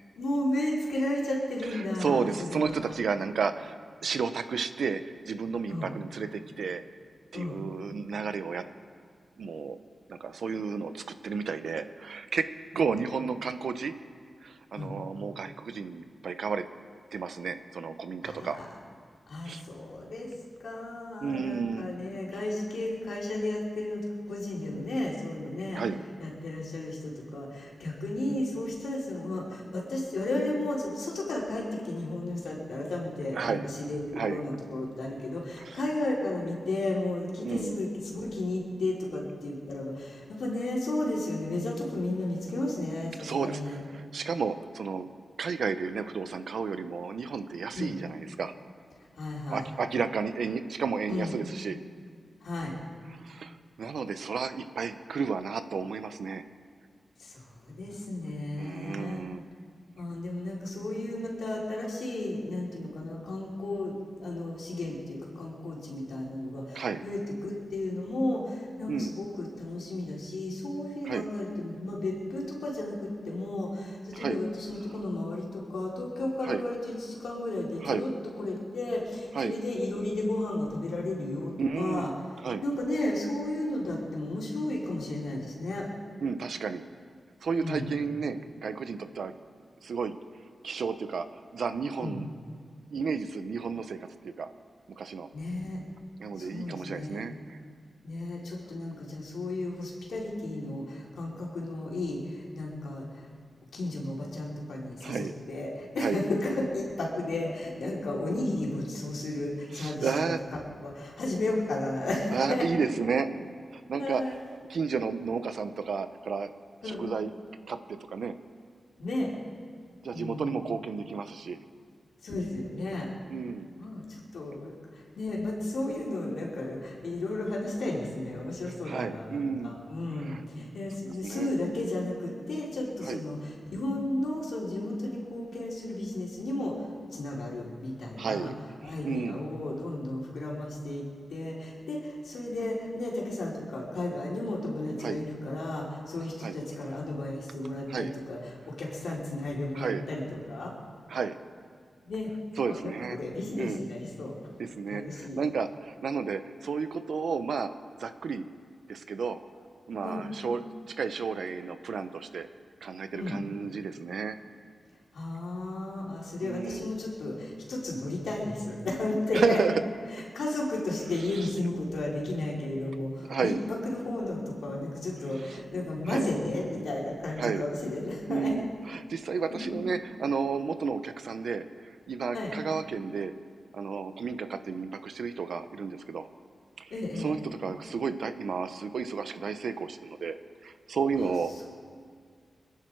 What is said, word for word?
もう目つけられちゃってるんだ。そうです。その人たちがなんか城を託して自分の民泊に連れてきてっていう流れをやもうなんかそういうのを作ってるみたいで、結構日本の観光地あのもう外国人にいっぱい買われてますね、その古民家とか。あ、そうですか。うなんかんね、外資系会社でやってる個人でもね、そういうのね、はい。やってらっしゃる人とか、逆にそうしたらその、まあ、私、我々もその外から帰ってきて日本の良さって改めてはい。知れるはい。ようなところってあるけど、海外から見て、もう聞いうてすん。ぐ、すごい気に入ってとかって言ったら、やっぱね、そうですよね、目ざとくみんな見つけますね、そこそうです。からね。しかも、その、海外でね、不動産買うよりも、日本って安いじゃないですか。はいあき明はらかに、円しかも円い。う安ですし。ん。はい。なので、そらいっぱい来るわなと思いますね。そうですうね。ん。あ、でもなんかそういうまた新しい、なんていうのかな、観光、あの、資源っていうか観光地みたいなのが増はい。えてくっていうのも、なんかすうん。ごく楽しみだし、そういうふうに考はい。えると、まあ、別府とかじゃなくっても、例えはい。ば私のところの周りとか、東京からはい。割といちじかんぐらいでちょはい。ろっと来れて、はい。それでいろりでご飯が食べられるようとか、ん。はい。なんかね、そういうのだっても面白いかもしれないですね。うん、確かに。そういう体うん。験ね、外国人にとってはすごい希少っていうか、ザ・日うん。本、イメージする日本の生活っていうか、昔の。ねえ、なのでいいかもそうですしれないですね。ね。ねえ、ちょっとなんかじゃあそういうホスピタリティの感覚のいい、なんか近所のおばちゃんとかにはい。誘って、はい。なんか一泊で、なんかおにぎりごちそうするサービスとかかあ始めようかな。あ、ああ、いいですね。なんか、近所の農家さんとかからうん。食材買ってとかね。ねじゃあえ、う地元にも貢ん。献できますし。そうですよね。うん。あ、ちょっと、ね、またそういうの、なんか、いろいろ話したいですね。面白そうだな、はい。うなんか。うん。ん。え、すで住むだけじゃなくて、ちょっとはい。その、日本のその地元に貢献するビジネスにもつながるみたいはい。なアイディアうん。をどんどん膨らましていって、で、それで、ね、竹さんとか海外にもお友達はい。がいるから、そういう人はい。たちからアドバイスをもらっはい。たりとか、お客さんつないでもらはい。ったりとか、はい。ね、そうですなんかこれビね。ジネスになりうん。そう。ですね。楽しなんか、なので、そういうことを、まあ、ざっくりですけど、い。うまあ、将ん。近い将来のプランとして考えてるうん。感じですね。あーあ、それ私もちょっと一つ乗りたいです。なんてね、家族として家に住むことはできないけれども、はい。民泊の方のとかはなんかちょっと、なんかはい。混ぜてみたいな感はい。じかもしれうん。ない。実際私のね、あの、元のお客さんで、今、はい。香川県で、あの、古民家買って民泊してる人がいるんですけど、ええ、その人とええ。かすごい大、今、すごい忙しく大成功してるので、そういうのあ、そを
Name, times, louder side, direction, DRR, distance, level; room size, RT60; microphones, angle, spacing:
voice 1, 0.2-2.8 5.7-5.9 7.3-7.6 14.7-14.9 18.2-18.5 19.3-20.3 20.6-24.0 24.3-25.8 26.2-43.8 47.7-48.0 49.2-49.6 51.1-51.3 52.4-52.7 57.2-59.2 60.0-63.9 64.2-78.1 78.4-82.1 82.6-85.9 87.6-87.9 92.0-92.2 95.3-95.8 96.4-97.2 98.0-103.3 103.7-110.1 110.8-112.7 114.0-114.4 116.8-117.0 119.0-119.3 120.1-120.5 122.2-123.1 123.8-136.9 137.1-138.5 138.8-141.0 141.3-148.4 148.6-150.2 150.5-150.7 152.0-152.3 152.7-154.3 154.9-155.4 160.0-160.2 163.1-163.4 165.1-169.6 170.3-178.5 179.5-179.8 182.3-182.5 186.9-187.3, left 1 dB, 85° left, -3 dB, 3.7 m, -33 dB
voice 2, 1.6-6.8 7.3-8.6 9.4-9.8 10.1-12.5 12.7-13.9 14.4-16.7 17.1-18.6 19.4-19.6 21.2-21.9 25.7-26.0 33.3-33.7 34.1-34.4 35.6-35.8 37.4-37.8 43.2-45.1 45.4-48.5 49.5-51.8 53.1-56.4 58.6-59.4 66.7-67.0 68.9-69.1 71.0-71.3 74.1-74.4 76.4-76.6 77.8-78.1 79.3-79.6 81.6-82.1 82.4-82.6 86.2-86.8 87.4-89.3 89.8-90.2 90.6-91.3 91.5-92.3 92.9-94.5 94.9-95.3 96.2-97.6 105.0-105.3 106.0-106.2 109.7-110.4 112.3-116.5 116.8-117.3 117.7-118.3 120.0-121.6 123.3-123.7 124.5-124.6 128.9-129.8 130.2-130.7 131.2-131.5 133.0-133.2 138.2-138.5 138.8-139.4 145.0-145.2 146.4-146.6 147.9-148.1 149.7-150.0 151.1-151.4 152.6-153.2 153.6-153.8 154.6-157.7 158.0-158.5 158.9-159.4 159.9-162.5 162.8-164.4 166.4-166.8 169.3-169.7 171.2-171.5 173.3-173.6 175.4-175.6 176.1-176.3 177.4-177.6 178.3-183.3 183.7-186.3 186.8-190.3 190.6-191.5, right 5 dB, 75° right, 10 dB, 0.8 m, -32 dB
26.5 x 10.5 x 4.7 m, 2.1 s
wide cardioid pair, 170°, 0 cm